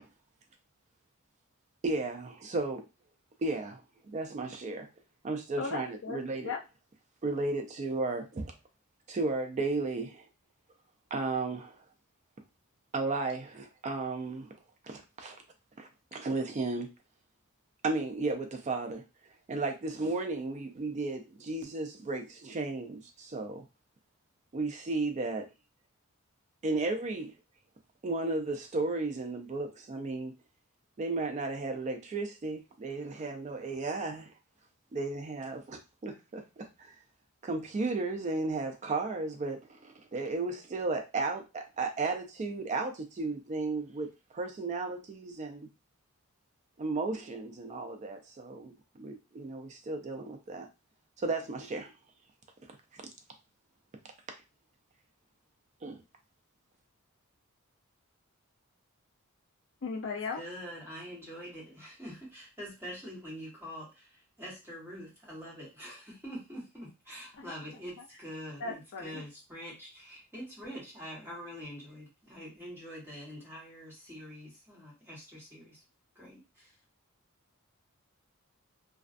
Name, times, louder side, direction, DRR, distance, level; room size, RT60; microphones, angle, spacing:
voice 1, 1.8-2.9 3.4-3.8 4.1-4.9 5.2-6.5 7.2-8.5 9.1-10.2 11.1-11.8 12.9-14.5 14.8-15.4 15.8-16.9 17.8-19.0 19.5-23.7 24.5-25.5 26.6-27.3 28.0-30.3 31.0-34.3 34.9-36.9 37.4-44.1 44.3-45.7 46.8-50.7 51.2-51.9 55.8-56.0, right 3 dB, 35° right, 5 dB, 0.4 m, -34 dB
voice 2, 5.6-6.6 59.8-60.4 67.3-67.5 68.6-69.2, left 4 dB, 60° left, 2 dB, 0.5 m, -37 dB
voice 3, 60.3-75.8 76.1-76.7, equal, 10° right, -7 dB, 1.3 m, -45 dB
2.4 x 2.2 x 2.4 m, 0.26 s
head